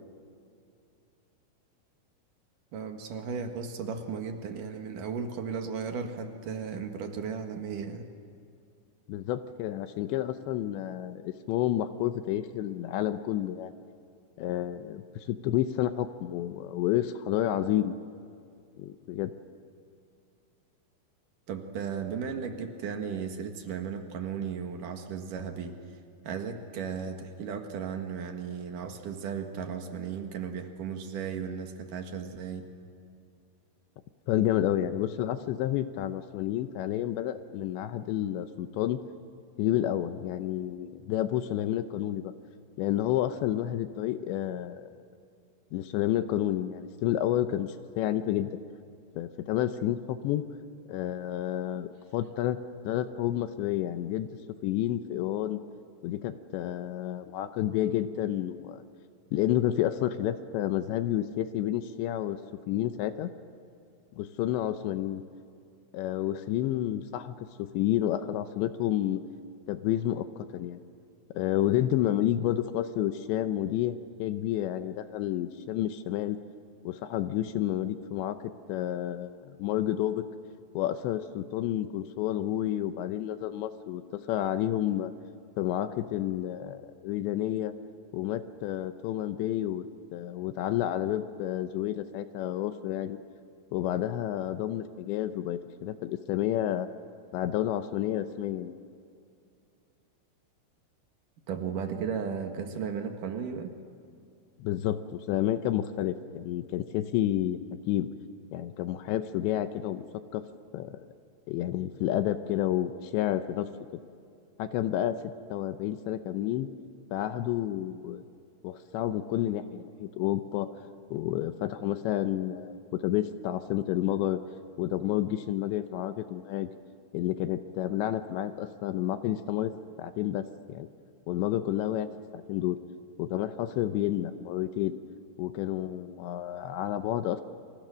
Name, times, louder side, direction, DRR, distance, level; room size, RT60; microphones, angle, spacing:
voice 1, 2.7-8.1 21.5-25.8 26.2-32.7 101.5-103.7, right 6 dB, 60° right, 5 dB, 2.4 m, -35 dB
voice 2, 9.1-13.7 14.4-18.0 18.8-19.3 34.3-39.0 39.6-42.3 42.8-44.9 45.7-48.5 49.2-50.5 50.9-52.6 52.8-54.3 54.6-55.6 56.0-58.8 59.3-62.4 62.7-63.3 64.2-65.2 65.9-67.5 67.7-69.2 69.7-70.8 71.4-76.4 76.9-78.4 78.7-80.2 80.8-84.0 84.3-85.1 85.6-87.7 88.1-89.9 90.1-93.2 93.7-96.9 97.3-98.8 104.6-105.0 105.3-107.6 107.9-108.1 108.5-110.0 110.3-110.4 110.7-111.0 111.5-113.7 114.6-115.2 115.5-116.7 117.1-118.2 118.6-120.7 121.1-124.4 124.8-126.7 127.1-130.9 131.3-132.1 132.3-132.8 133.2-135.0 135.4-137.4, left 12 dB, 80° left, 10 dB, 2.7 m, -30 dB
28.5 x 27.5 x 6.4 m, 2.5 s
omnidirectional pair, 5.7 m